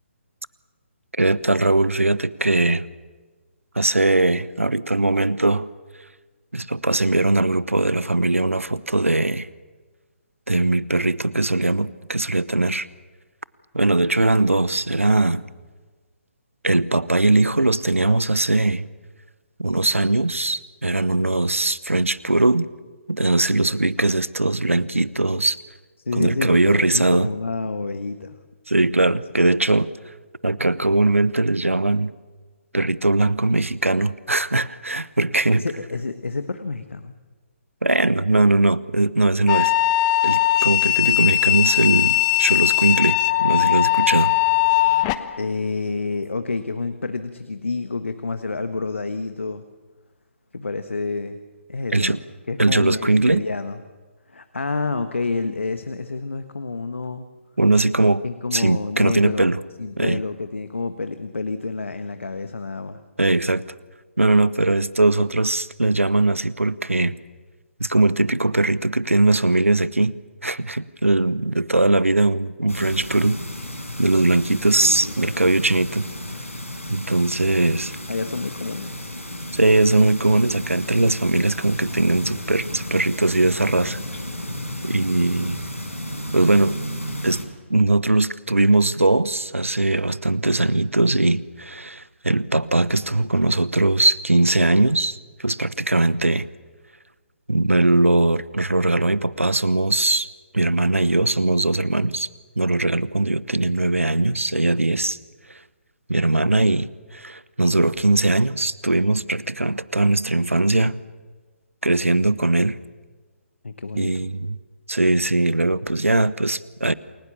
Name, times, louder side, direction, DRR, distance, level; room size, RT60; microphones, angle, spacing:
voice 1, 1.2-2.9 3.7-5.7 6.5-9.5 10.5-12.9 13.7-15.4 16.6-18.9 19.6-22.7 23.1-25.6 26.1-27.3 28.7-29.9 30.4-32.1 32.7-35.7 37.8-39.7 40.2-44.4 51.9-52.2 52.6-53.4 57.6-58.2 58.5-59.6 60.0-60.2 63.2-63.6 64.2-67.2 67.8-73.4 74.0-76.1 76.9-77.9 79.5-84.0 84.8-85.6 86.3-86.8 87.2-87.4 87.7-96.5 97.5-100.3 100.5-102.3 102.6-105.2 106.1-111.0 111.8-112.8 113.9-114.6 114.9-116.9, right 2 dB, 80° right, 19 dB, 1.0 m, -20 dB
voice 2, 26.0-28.4 29.4-29.6 35.6-37.1 45.4-49.6 50.5-51.4 51.7-52.2 52.5-53.8 54.3-57.2 58.2-59.5 59.8-63.0 78.1-79.0 113.6-114.3, left 3 dB, 65° left, 9 dB, 1.5 m, -28 dB
sound 1, 39.5-45.2, left 16 dB, 20° left, 1.0 m, -19 dB
sound 2, 72.7-87.4, equal, 90° left, 5.2 m, -33 dB
28.5 x 21.0 x 7.2 m, 1.4 s
figure-of-eight pair, 140°, 7 cm